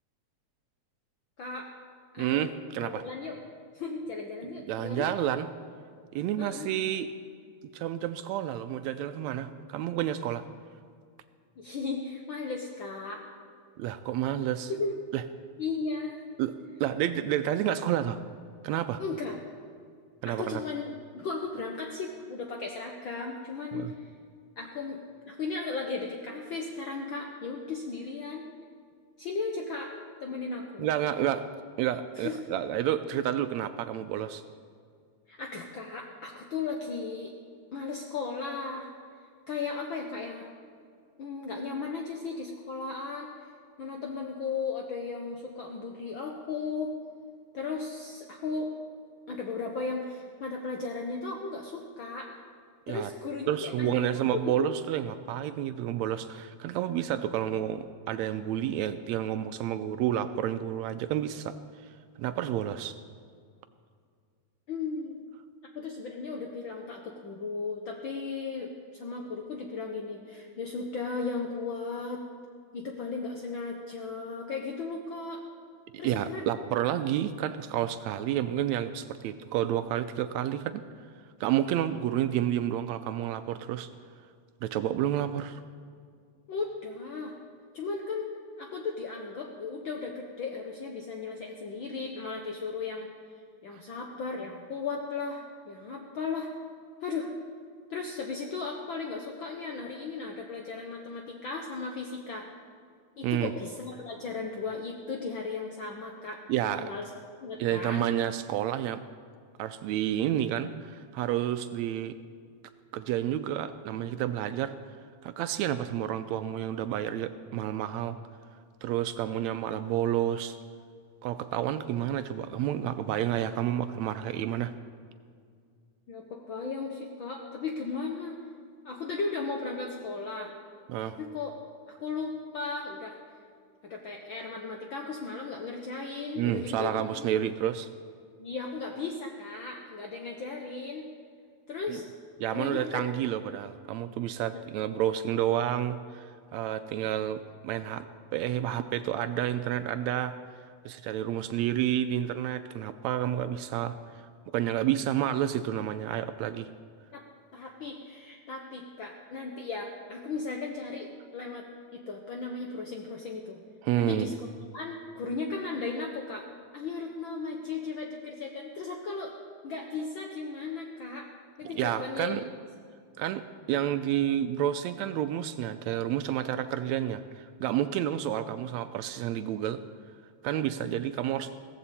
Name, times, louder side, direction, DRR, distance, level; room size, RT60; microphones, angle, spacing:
voice 1, 1.4-1.7 2.1-2.5 2.8-3.4 3.7-5.1 6.4-6.7 11.6-13.3 14.7-15.0 15.6-16.2 19.0-19.4 20.3-24.1 24.6-25.0 25.3-28.5 29.2-29.9 30.2-30.9 32.2-32.4 35.3-37.3 37.7-38.9 39.5-40.5 41.2-43.5 43.8-46.9 47.5-48.7 49.3-52.4 52.9-55.0 64.7-65.2 65.7-72.2 72.7-75.4 76.0-76.4 86.5-87.3 87.7-88.3 88.6-93.1 93.6-96.5 97.0-97.3 97.9-102.5 103.2-107.1 107.4-108.1 126.1-128.4 128.8-130.5 131.2-131.5 131.9-133.2 133.8-137.3 138.4-141.1 141.7-142.0 142.5-143.1 144.5-144.6 157.1-157.2 157.5-161.7 161.9-163.6 163.9-164.5 164.7-166.5 166.7-169.3 169.6-171.3 171.6-172.4, left 4 dB, 65° left, 2 dB, 1.2 m, -36 dB
voice 2, 2.2-3.0 4.7-5.5 6.2-7.1 7.7-10.4 13.8-14.7 15.1-15.2 16.4-16.5 16.8-18.2 18.6-19.0 20.2-20.6 23.7-23.9 30.8-31.5 31.8-34.4 52.9-53.1 53.5-61.5 62.2-63.0 76.0-80.8 81.4-83.9 84.6-85.6 93.7-93.8 103.2-103.5 106.5-106.9 107.6-109.0 109.6-112.2 112.9-114.8 115.2-118.2 118.8-120.6 121.2-124.7 130.9-131.2 136.4-137.9 141.9-142.0 142.4-146.3 146.5-148.1 148.3-150.3 150.9-154.0 154.5-156.7 163.8-164.3 171.7-172.4 173.2-173.4 173.7-179.8 180.4-181.5, right 11 dB, 80° right, 11 dB, 1.7 m, -30 dB
16.5 x 14.5 x 4.2 m, 2.2 s
omnidirectional pair, 3.3 m